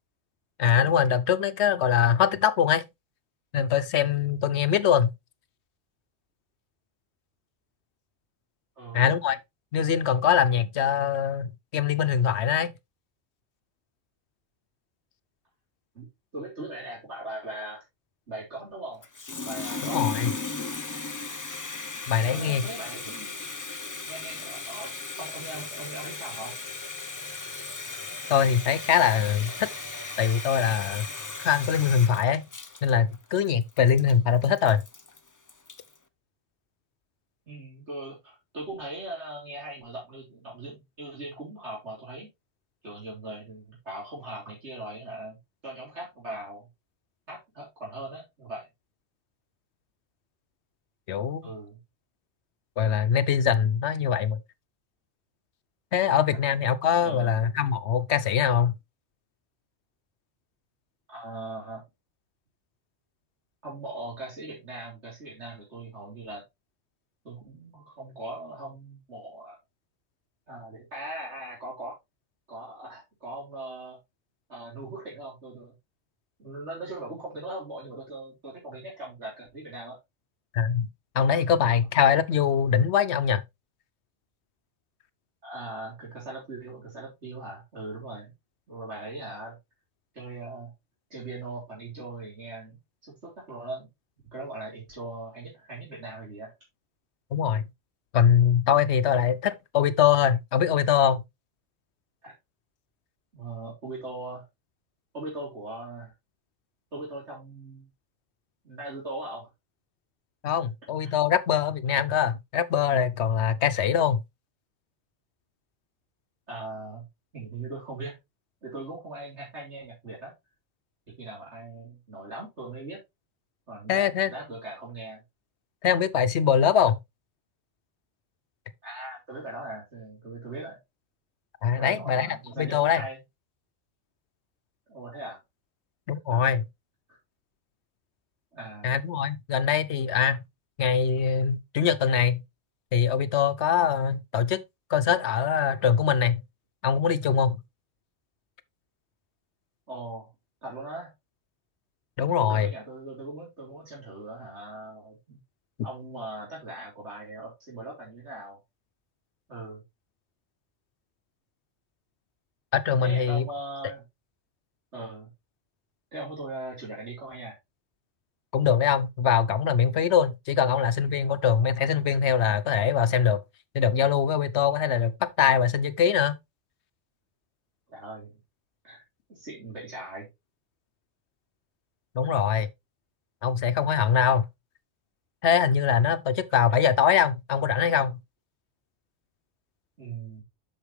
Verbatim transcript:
À đúng rồi, đợt trước đấy cái gọi là hot TikTok luôn ấy, nên tôi xem tôi nghe miết luôn. À đúng rồi, New Jeans còn có làm nhạc cho game Liên minh huyền thoại đó đấy. Tôi biết tôi biết bài này của bạn bài bài bài có đúng không? Bài à, Đúng có. rồi, bài đấy Nghe nghe. tôi thấy bài đấy cũng nghe nghe nó nó ông ông ông ông ông biết sao không? Tôi thì thấy khá là thích, tại vì tôi là fan của Liên minh huyền thoại ấy, nên là cứ nhạc về Liên minh huyền thoại là tôi thích rồi. Ừ, tôi tôi cũng thấy ờ, nghe hay mà giọng như giọng diễn như diễn cũng hợp mà tôi thấy kiểu nhiều người bảo không hợp này kia rồi ấy là cho nhóm khác vào hát th- còn hơn á như vậy. Kiểu Ừ. gọi là netizen nó như vậy mà. Thế ở Việt Nam thì ông có gọi Ừ. là hâm mộ ca sĩ nào không? À, hâm mộ ca sĩ Việt Nam ca sĩ Việt Nam thì tôi hầu như là tôi cũng không có hâm mộ. À, để à, à có có có à, có ông uh, uh, Nu Phước Thịnh không tôi, tôi nói, nói chung là cũng không tới nỗi hâm mộ nhưng mà tôi tôi, tôi thích ông đấy nhất trong dàn ca sĩ Việt Nam á. À, ông đấy thì có bài How I Love You đỉnh quá nha ông nhỉ. À, cái cái Love You cái Love You hả, ừ đúng rồi. Rồi bài đấy hả, chơi uh, chơi piano phần intro thì nghe xuất xuất sắc luôn đó. Cái đó gọi là intro hay nhất hay nhất Việt Nam hay gì á. Đúng rồi, còn tôi thì tôi lại thích Obito hơn, ông biết Obito không? uh, Obito Obito của Obito trong Naruto hả không? Không, Obito rapper ở Việt Nam cơ, rapper này còn là ca sĩ luôn. À, hình như tôi không biết thì tôi cũng không ai hay nghe nhạc Việt á, thì khi nào mà ai nổi lắm tôi mới biết, còn thế rap thế rap tôi càng không nghe. thế ông biết bài Symbol Love không? À, tôi biết bài đó là tôi tôi biết rồi. À Bài đấy, đó bài đấy là của giai điệu Obito cũng đây. hay. Ồ thế à? Đúng rồi. À À đúng rồi, gần đây thì à ngày ờ, chủ nhật tuần này thì Obito có ờ, tổ chức concert ở ờ, trường của mình này, ông có muốn đi chung không? ồ thật luôn á? Đúng Được đấy rồi. nhỉ, tôi tôi, tôi cũng muốn tôi cũng muốn xem thử hả, ông mà tác giả của bài Symbol Love là như thế nào. Ừ. Ở trường mình Thế thì ông uh, ờ, thế ông với tôi uh, chủ nhật này đi coi nha. cũng được đấy, ông vào cổng là miễn phí luôn, chỉ cần ông là sinh viên của trường mang thẻ sinh viên theo là có thể vào xem được, để được giao lưu với Obito, có thể là được bắt tay và xin chữ ký nữa. Trời ơi, xịn vậy trái. Đúng rồi, ông sẽ không hối hận đâu. Thế hình như là nó tổ chức vào bảy giờ tối, không ông có rảnh hay không? Ừ.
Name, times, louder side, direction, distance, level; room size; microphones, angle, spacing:
voice 1, 0.6-2.8 3.5-5.1 8.9-9.4 9.7-12.7 19.9-20.3 22.1-22.6 28.3-29.7 30.2-31.1 31.4-32.4 32.8-34.8 51.1-51.5 52.8-54.4 55.9-58.7 80.5-80.9 81.1-83.4 97.3-97.6 98.1-101.2 110.4-114.2 123.9-124.3 125.8-127.0 131.6-133.0 136.1-136.6 138.8-140.4 140.8-142.4 142.9-144.6 144.9-146.4 146.8-147.6 152.2-152.7 162.7-163.5 168.5-173.4 173.7-176.3 182.2-182.7 183.4-184.5 185.4-188.1, left 8 dB, 75° left, 1.0 m, -23 dB
voice 2, 8.8-9.1 15.9-16.1 16.3-17.8 18.3-19.0 19.4-20.1 22.3-23.4 24.1-24.9 25.2-26.6 37.5-42.3 42.8-45.4 45.6-46.7 47.3-48.7 51.4-51.8 56.1-56.2 57.0-57.4 61.1-61.8 63.6-66.4 67.2-69.6 70.5-72.0 72.5-74.0 74.5-75.7 76.4-80.0 81.5-81.6 85.4-88.3 88.7-89.6 90.1-90.7 91.1-93.9 94.3-96.5 102.2-102.3 103.3-104.4 105.1-106.1 106.9-107.9 108.6-109.5 116.5-117.1 117.3-118.2 118.6-120.3 121.2-123.0 123.7-125.2 128.8-130.8 131.8-133.2 134.9-135.4 136.3-136.5 138.5-139.0 149.9-150.3 150.6-151.1 152.3-155.4 155.8-158.6 159.5-159.8 163.0-164.0 164.9-165.3 166.1-167.6 177.9-178.3 178.8-179.0 179.3-180.3 186.7-186.8 190.0-190.4, right 2 dB, 75° right, 3.9 m, -39 dB
Water tap faucet, 19.0-35.9, left 3 dB, 20° left, 0.5 m, -37 dB
8.1 x 6.5 x 3.2 m
omnidirectional pair, 1.2 m